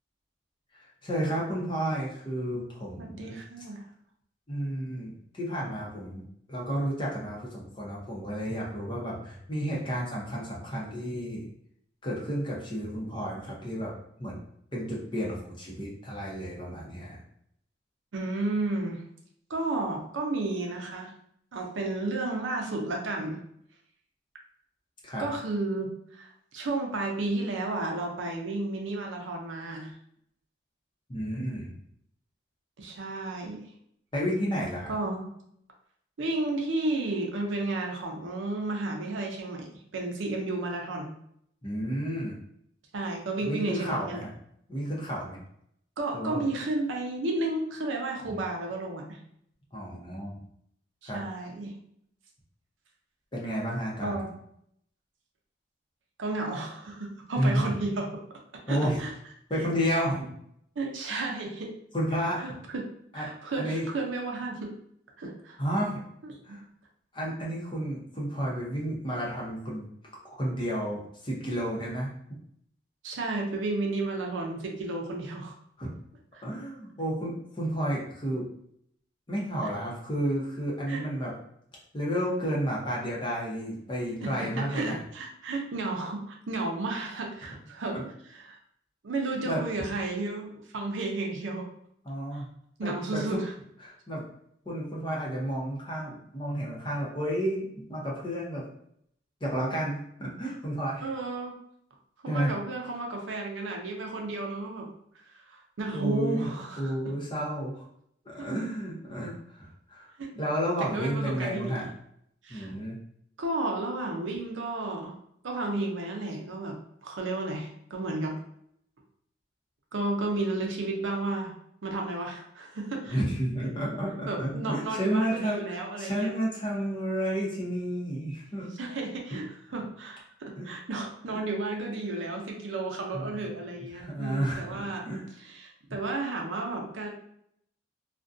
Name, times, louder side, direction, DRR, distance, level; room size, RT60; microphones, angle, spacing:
voice 1, 0.7-3.4 4.5-11.5 12.0-13.9 14.2-14.4 14.7-17.2 25.0-25.3 31.1-31.7 34.1-34.9 41.6-42.4 43.4-44.3 44.7-45.4 46.1-46.5 48.3-48.4 49.7-50.4 51.1-51.2 53.3-54.3 57.4-57.7 58.7-59.0 59.5-60.3 61.9-62.6 63.1-63.3 63.6-63.9 65.6-66.0 66.4-66.6 67.1-69.9 70.3-72.1 75.8-75.9 76.4-78.5 79.3-81.3 81.9-85.0 87.9-88.1 89.4-89.6 92.0-92.5 92.8-93.4 93.8-94.2 94.7-98.7 99.4-101.1 102.3-102.5 105.9-106.5 106.8-107.8 108.2-110.1 110.4-111.9 112.5-113.0 123.1-128.7 129.3-129.4 130.6-130.7 131.3-131.4 133.1-133.5 133.9-135.3, equal, 25° left, -4 dB, 0.6 m, -31 dB
voice 2, 3.0-3.8 18.1-19.0 19.5-21.1 21.5-23.4 25.2-29.9 32.8-33.7 34.9-35.4 36.2-39.7 39.9-41.1 42.9-44.2 46.0-49.2 51.0-51.8 54.0-54.3 56.2-58.1 58.7-59.1 60.8-61.7 62.4-62.8 63.1-64.8 65.2-65.6 66.2-66.7 73.0-75.6 76.3-76.4 79.6-79.7 80.9-81.0 84.2-88.0 88.3-88.6 89.0-91.7 92.3-92.4 92.8-93.5 101.0-101.6 102.2-104.9 105.2-106.9 108.4-108.5 110.2-110.3 110.8-111.9 112.4-112.7 113.4-115.2 115.4-118.4 119.9-121.5 121.8-123.2 124.3-126.3 128.8-135.1 135.4-137.1, right 2 dB, 80° right, 1 dB, 0.5 m, -32 dB
2.5 x 2.2 x 2.4 m, 0.70 s
head